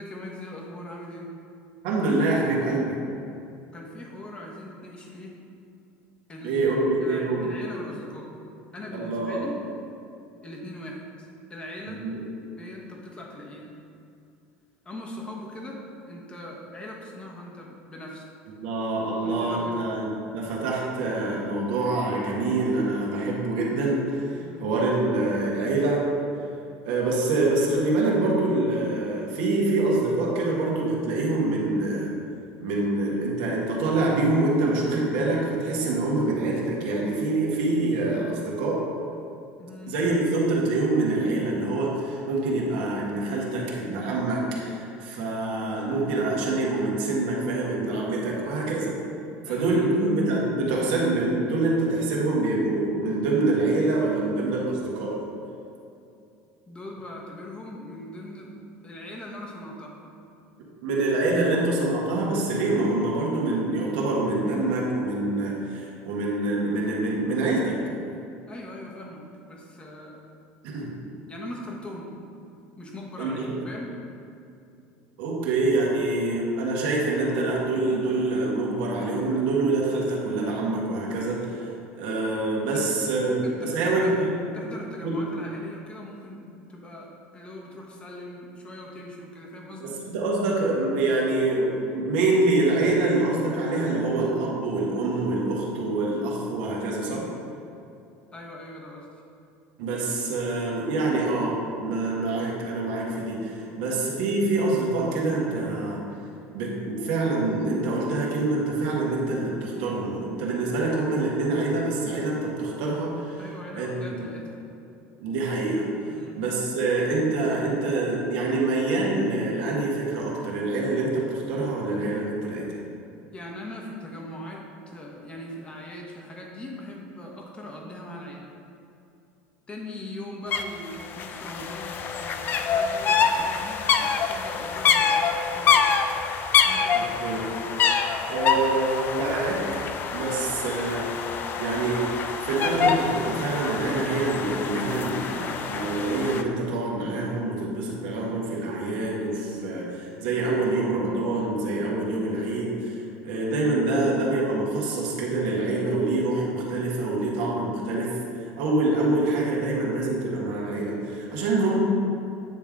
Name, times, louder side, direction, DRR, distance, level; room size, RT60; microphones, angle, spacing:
voice 1, 0.0-1.3 3.7-5.3 6.3-8.3 8.7-9.6 10.4-12.1 12.6-13.7 14.8-18.3 19.2-19.8 24.4-24.7 39.6-40.0 48.3-48.8 49.4-49.8 50.0-50.2 56.7-60.0 61.2-61.8 68.5-70.2 71.3-72.2 72.8-74.1 82.7-84.2 84.5-90.0 98.3-99.2 103.6-103.8 113.4-114.6 116.1-116.4 123.3-128.5 129.7-136.2 136.6-137.2, left 1 dB, 20° left, -1 dB, 1.1 m, -40 dB
voice 2, 1.8-3.0 6.4-7.5 8.9-9.4 11.8-12.2 18.6-26.0 26.8-32.1 32.6-38.8 39.9-48.9 49.5-55.2 60.8-67.8 70.6-70.9 73.2-73.6 75.2-81.7 82.0-84.3 84.6-84.7 85.0-85.2 89.8-97.2 99.8-106.0 106.5-113.4 113.7-114.3 115.2-115.9 116.4-122.7 136.9-137.4 138.3-139.8 140.1-141.1 141.6-142.0 142.4-158.1 158.6-161.8, right 2 dB, 80° right, -3 dB, 1.4 m, -25 dB
sound 1, 130.5-130.6 130.9-146.4, left 6 dB, 40° left, 0.4 m, -26 dB
9.1 x 3.6 x 3.5 m, 2.6 s
supercardioid pair, 110°, 5 cm